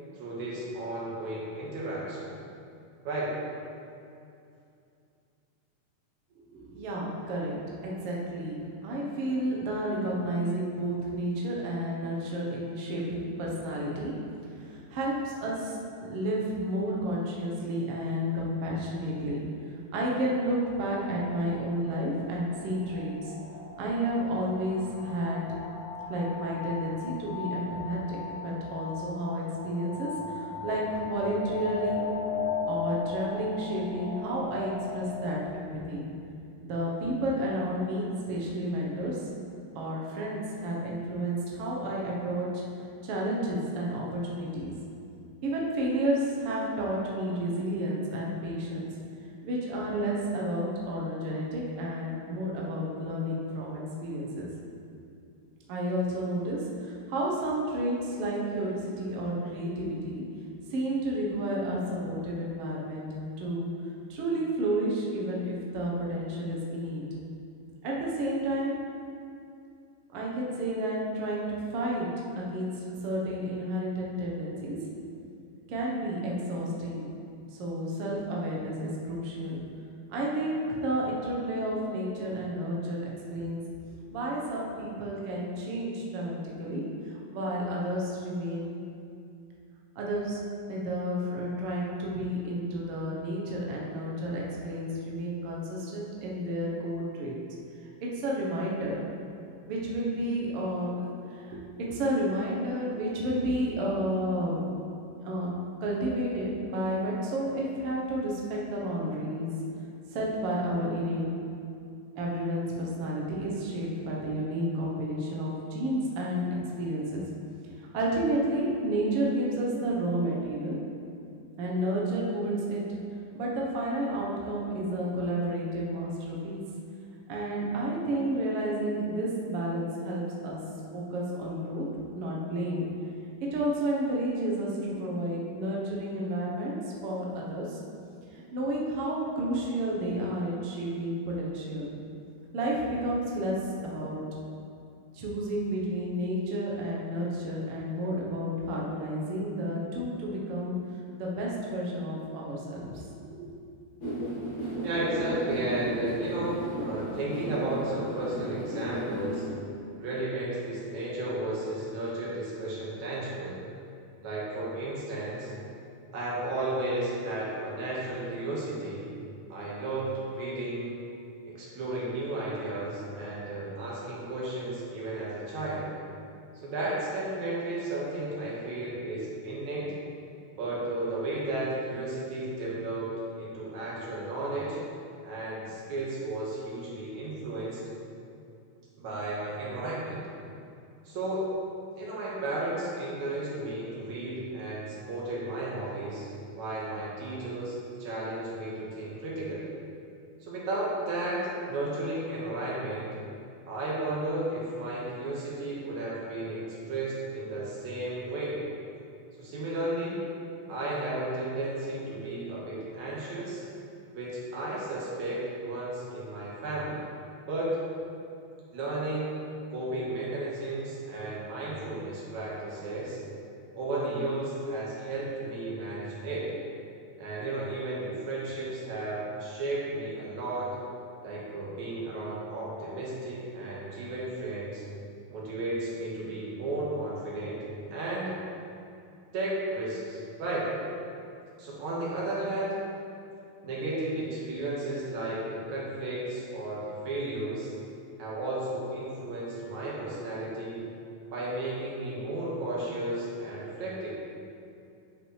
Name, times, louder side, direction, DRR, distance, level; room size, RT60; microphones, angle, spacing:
voice 1, 0.1-2.3 3.0-3.3 154.8-159.5 160.0-163.6 164.2-165.5 166.1-169.1 169.5-170.9 171.5-175.9 176.5-179.9 180.6-183.1 183.4-184.8 185.2-187.8 189.0-190.2 191.1-191.5 192.0-199.7 200.4-203.2 203.7-208.6 209.4-210.2 210.7-213.6 214.1-217.0 217.5-217.8 218.7-219.4 219.7-223.2 223.7-226.5 227.2-230.7 231.2-234.8 235.3-237.6 237.9-238.4 239.3-240.7 241.6-242.7 243.6-247.7 248.2-250.8 251.3-254.1, right 2 dB, 60° right, -6 dB, 2.5 m, -33 dB
voice 2, 6.5-14.2 14.6-19.5 19.9-23.3 23.8-25.4 26.1-32.3 32.7-36.0 36.6-39.3 39.7-42.6 43.0-44.7 45.4-48.9 49.4-54.5 55.7-60.2 60.7-63.1 63.4-63.7 64.1-67.0 67.8-68.8 70.1-74.8 75.7-77.1 77.5-79.6 80.1-86.8 87.1-88.8 89.9-90.4 90.7-97.4 98.0-99.0 99.7-104.7 105.2-105.5 105.8-109.5 110.1-111.3 112.2-116.5 116.8-117.2 117.9-120.8 121.6-122.8 123.3-126.6 127.3-130.6 130.9-131.9 132.1-132.9 133.4-137.8 138.3-141.9 142.5-144.2 145.1-150.9 151.1-153.5, right 1 dB, 85° right, -3 dB, 1.2 m, -31 dB
sound 1, 20.6-35.4, left 5 dB, 90° left, 2.6 m, -38 dB
sound 2, 154.0-159.5, equal, 65° left, 0.7 m, -34 dB
10.5 x 5.4 x 3.2 m, 2.5 s
omnidirectional pair, 4.2 m